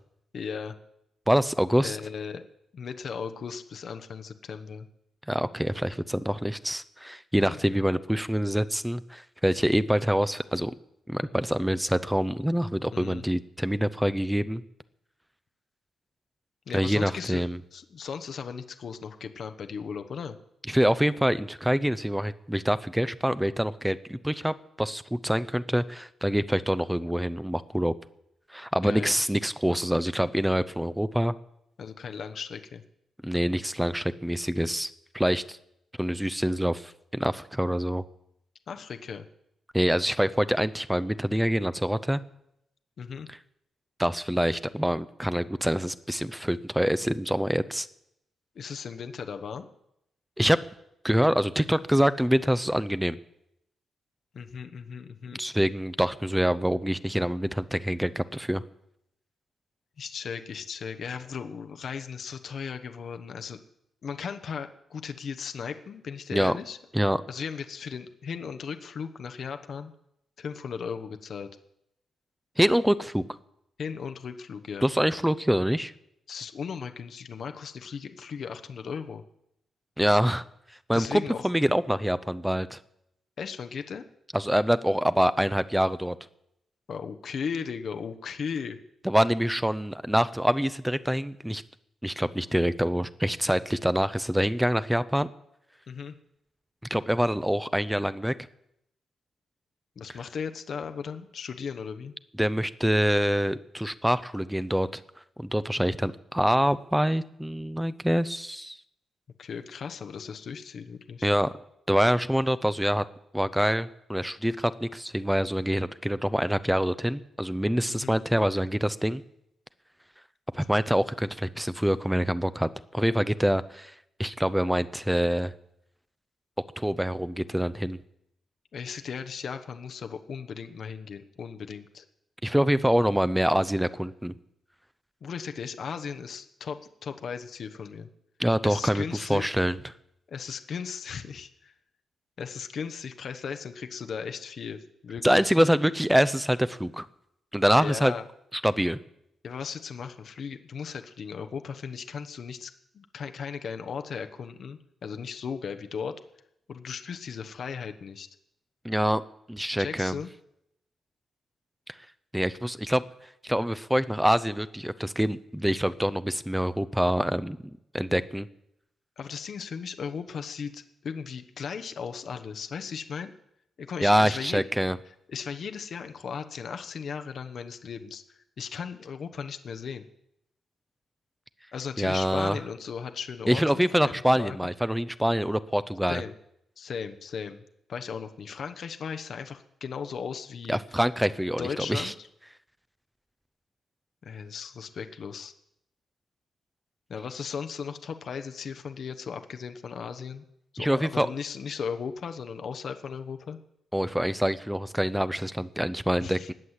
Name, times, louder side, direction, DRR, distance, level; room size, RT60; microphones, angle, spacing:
voice 1, 0.3-0.7 1.8-2.4 2.7-4.9 7.4-7.6 12.9-13.3 16.7-17.4 17.7-20.3 28.8-29.2 31.8-32.8 38.7-39.2 43.0-43.3 48.5-49.7 54.3-55.4 60.0-63.6 64.0-66.8 67.3-69.9 70.4-71.5 73.8-74.8 76.3-79.2 80.9-81.5 83.4-84.0 86.9-88.8 95.9-96.1 100.0-102.1 109.4-111.3 117.9-118.2 128.7-132.0 135.2-138.1 138.6-139.4 140.3-141.7 142.4-145.5 147.8-148.2 149.4-156.1 156.7-158.3 159.8-160.3 169.2-173.3 173.8-174.6 175.3-180.0 181.7-184.7 186.1-186.3 186.8-187.6 187.9-190.8 191.6-192.3 194.2-195.5 197.1-200.4 200.7-203.6 206.2-206.5, left 6 dB, 50° left, 7 dB, 1.0 m, -37 dB
voice 2, 1.3-2.0 5.3-10.7 11.1-14.6 16.7-17.6 20.7-27.9 28.5-31.3 33.2-35.6 36.0-38.0 39.7-42.2 44.0-47.9 50.4-50.6 51.0-53.2 55.3-58.6 66.3-66.5 66.9-67.2 72.6-73.2 74.8-75.9 80.0-80.4 80.9-82.8 84.3-86.2 89.0-91.6 92.0-95.3 96.9-98.3 100.1-100.2 102.4-105.0 105.4-108.8 111.2-111.5 111.9-113.0 113.3-119.2 120.5-122.7 122.9-123.9 124.2-125.5 126.8-128.0 132.4-134.3 138.4-139.0 139.3-139.8 145.2-147.1 147.5-148.1 148.5-149.0 158.8-159.2 159.5-160.2 162.3-163.0 163.4-167.6 167.9-168.5 174.0-175.0 182.0-182.6 183.5-186.2 190.7-192.1 200.8-201.3 203.9-206.5, equal, 5° right, 15 dB, 0.5 m, -25 dB
20.0 x 7.5 x 8.1 m, 0.79 s
wide cardioid pair, 170°, 0 cm